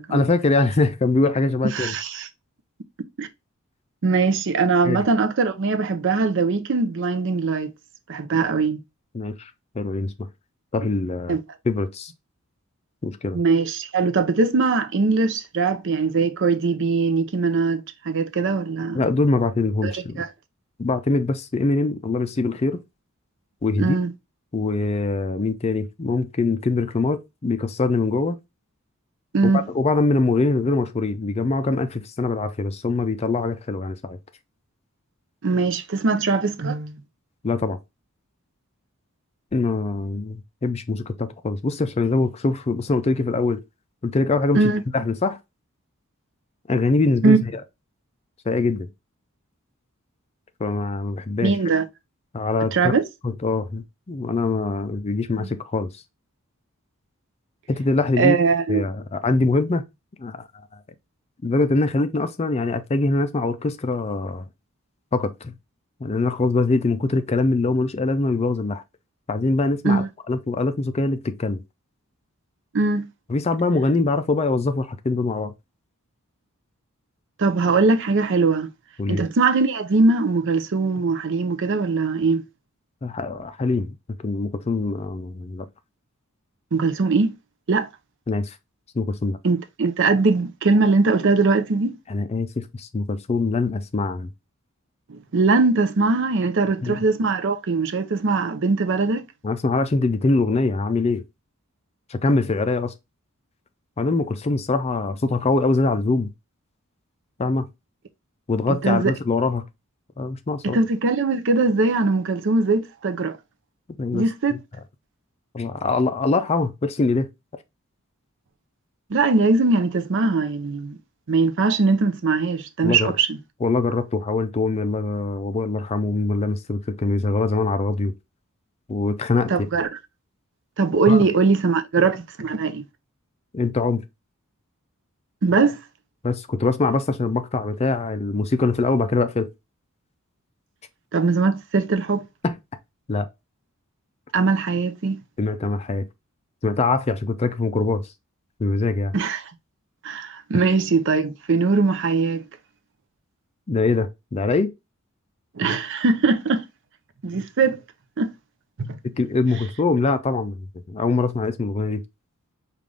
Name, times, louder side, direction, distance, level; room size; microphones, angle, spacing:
voice 1, 0.1-1.9 4.8-5.0 9.1-9.5 9.8-10.1 10.7-11.4 11.7-12.1 13.0-13.4 18.9-20.2 20.8-22.8 23.6-24.0 24.5-28.4 29.4-34.2 37.4-37.8 39.5-43.6 44.0-45.4 46.7-47.4 48.5-48.9 50.6-51.5 52.3-52.9 53.2-55.9 57.7-58.4 58.7-59.8 60.2-60.5 61.4-64.5 65.1-65.5 66.0-68.8 69.3-71.6 73.3-75.5 79.0-79.2 83.0-83.9 84.2-85.7 88.3-88.6 89.0-89.4 92.1-94.3 96.8-97.0 99.4-101.2 102.1-102.9 104.0-106.3 107.4-107.7 108.5-109.7 110.2-110.8 114.0-114.2 115.5-117.3 122.8-123.1 123.6-128.1 128.9-129.5 131.1-131.2 133.5-134.0 136.2-139.5 142.4-142.5 143.1-143.3 145.4-146.0 146.6-148.0 148.6-149.1 150.5-150.6 153.7-154.7 159.2-160.6 160.9-162.0, left 3 dB, 30° left, 0.4 m, -23 dB
voice 2, 1.7-2.3 3.2-3.3 4.0-7.7 8.1-8.8 11.3-11.4 13.3-19.0 19.8-20.3 23.8-24.1 29.3-29.7 35.4-37.0 44.5-44.8 47.2-47.4 51.4-51.8 52.7-53.0 55.4-55.5 58.2-58.9 69.8-70.1 72.7-73.1 77.4-78.7 79.1-82.4 86.7-87.3 87.7-87.9 89.4-92.0 95.1-99.2 108.7-109.1 110.6-113.4 114.1-114.6 119.1-121.0 121.3-123.4 129.5-129.9 130.8-132.8 135.4-135.8 141.1-142.2 144.3-145.2 149.1-149.4 150.0-152.5 155.6-156.6 157.2-157.8 158.2-158.3 158.8-159.0, right 4 dB, 60° right, 0.6 m, -21 dB
5.3 x 2.5 x 3.2 m
head